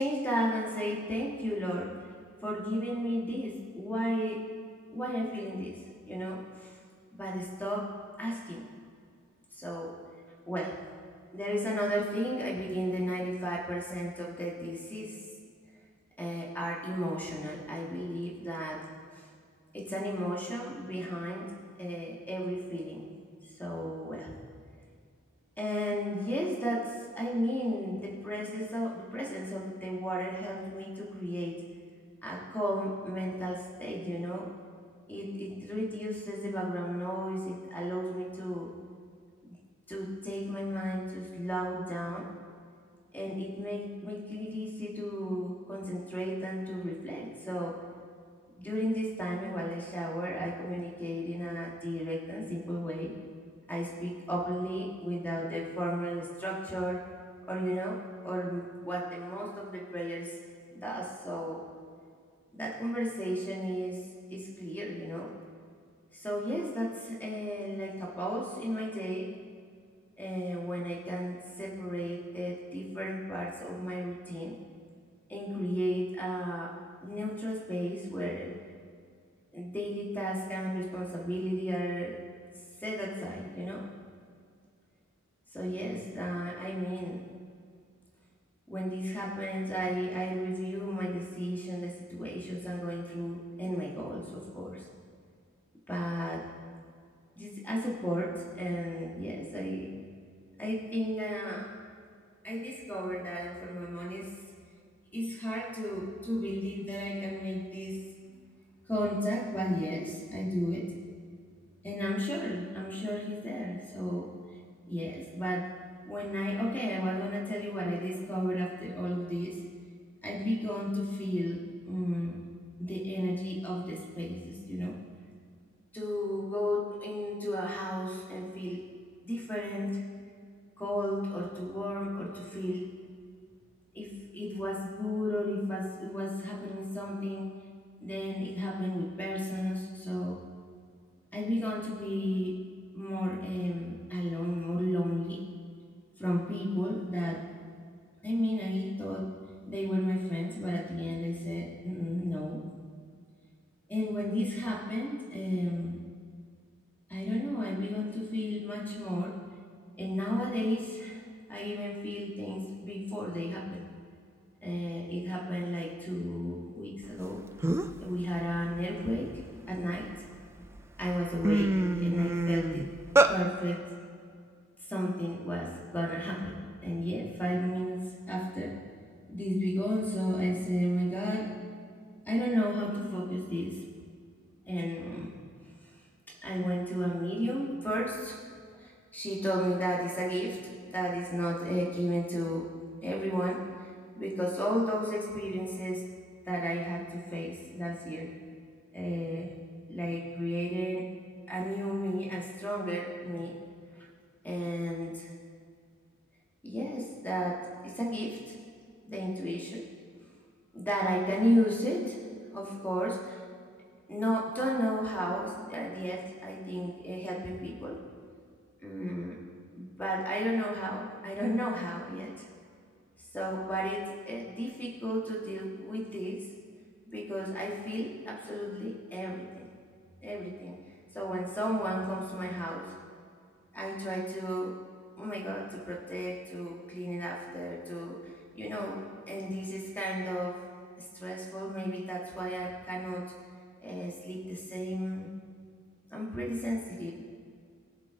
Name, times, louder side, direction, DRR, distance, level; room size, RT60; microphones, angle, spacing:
voice 1, 0.0-1.9 2.4-4.5 4.9-5.7 6.1-6.8 7.1-7.9 8.2-8.7 9.5-9.9 10.5-10.8 11.3-15.2 16.2-18.9 19.2-19.3 19.7-21.5 21.8-23.1 23.6-24.3 25.6-31.6 32.2-34.5 35.1-38.7 39.9-42.3 43.1-47.8 48.6-53.1 53.7-57.1 57.5-60.4 60.7-61.6 62.5-65.3 66.1-69.3 70.2-74.5 75.3-76.7 77.0-78.5 79.5-82.2 82.8-83.9 85.5-87.3 88.7-94.9 95.9-96.5 97.4-99.9 100.6-101.7 102.4-104.3 105.1-108.0 108.9-110.9 111.8-114.3 114.9-115.7 116.1-119.6 120.2-122.4 122.8-125.0 125.9-128.8 129.2-129.9 130.8-132.8 133.9-137.5 138.0-140.4 141.3-142.6 142.9-145.4 146.2-147.4 148.2-149.3 149.7-152.6 153.9-156.0 157.1-159.4 160.0-161.2 161.5-163.8 164.6-167.4 168.0-169.4 169.7-170.1 171.0-172.9 173.3-173.9 174.9-178.0 178.3-178.8 179.3-181.5 182.3-183.8 184.7-185.3 186.3-188.4 188.8-192.6 193.0-193.9 194.2-196.0 196.5-198.3 198.9-199.5 199.9-201.0 201.5-203.6 204.0-204.1 204.4-205.3 206.6-208.6 209.1-209.8 210.7-212.2 212.5-213.4 214.1-218.0 218.8-219.4 219.8-222.5 223.3-226.5 227.1-229.7 230.2-230.8 231.1-232.9 233.7-234.7 235.2-240.6 241.1-243.2 243.8-245.3 246.1-247.1, equal, 10° left, -3 dB, 1.8 m, -34 dB
sound 1, 167.3-167.4 167.6-168.0 168.5-170.1 170.6-170.8 171.1-173.3, right 2 dB, 10° right, 0.4 m, -26 dB
18.0 x 7.5 x 3.8 m, 2.1 s
head